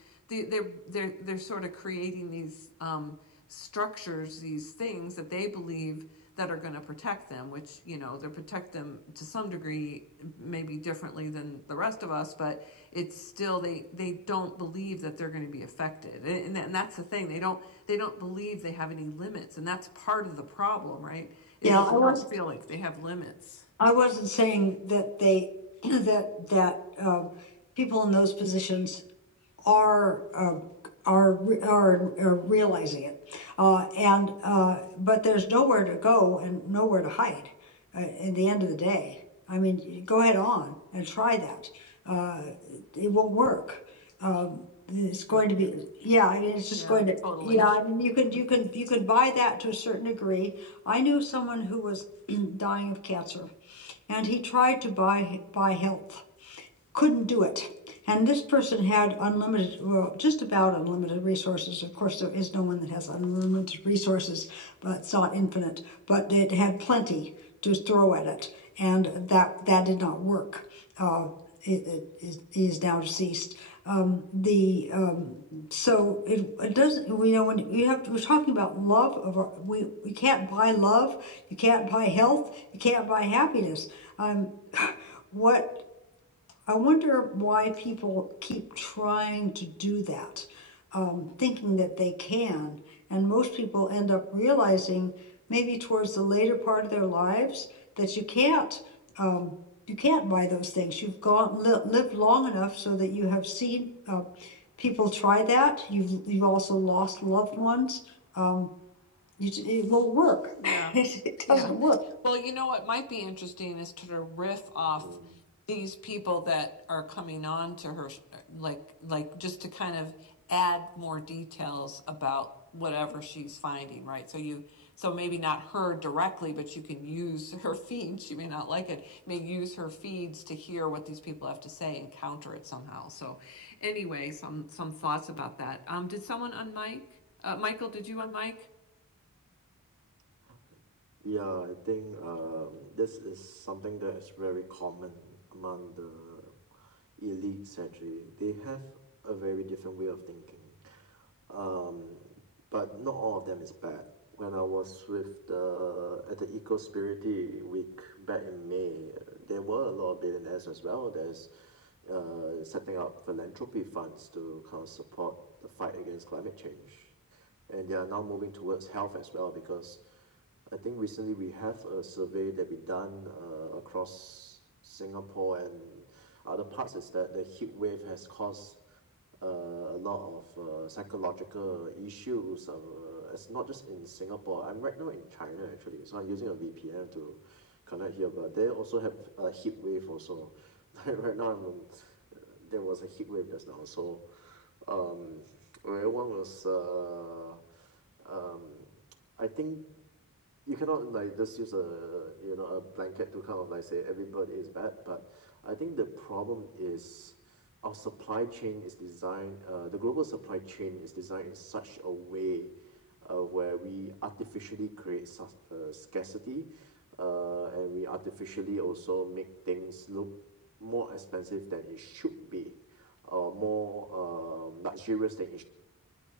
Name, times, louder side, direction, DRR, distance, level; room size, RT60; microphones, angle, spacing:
voice 1, 0.0-2.5 2.8-3.2 3.5-6.0 6.4-23.6 45.3-45.4 46.7-47.7 48.3-48.4 110.6-110.9 111.5-111.7 112.2-115.0 115.7-122.5 122.7-137.0 137.4-138.5, left 2 dB, 70° left, 8 dB, 1.5 m, -34 dB
voice 2, 21.6-22.2 23.8-25.5 25.8-27.3 27.8-29.0 29.6-30.6 31.0-37.4 37.9-39.1 39.5-41.6 42.0-43.8 44.2-47.1 47.4-52.0 52.3-56.7 56.9-67.3 67.6-68.5 68.8-71.3 71.6-85.6 86.7-92.8 93.1-95.1 95.5-97.6 98.0-98.8 99.2-99.5 99.9-108.0 108.3-108.7 109.4-111.2 111.5-112.0, left 1 dB, 90° left, 6 dB, 1.8 m, -26 dB
voice 3, 115.0-115.4 141.2-148.8 149.2-151.2 151.5-152.2 152.7-154.0 154.4-165.3 165.6-170.0 170.7-174.6 174.8-178.7 179.4-192.1 192.5-195.5 195.8-197.9 198.3-198.9 199.4-199.8 200.7-207.3 207.8-212.7 213.2-216.9 217.2-220.3 220.8-222.7 223.0-225.6, right 3 dB, 85° right, 1 dB, 2.8 m, -36 dB
27.5 x 11.5 x 3.5 m, 0.95 s
head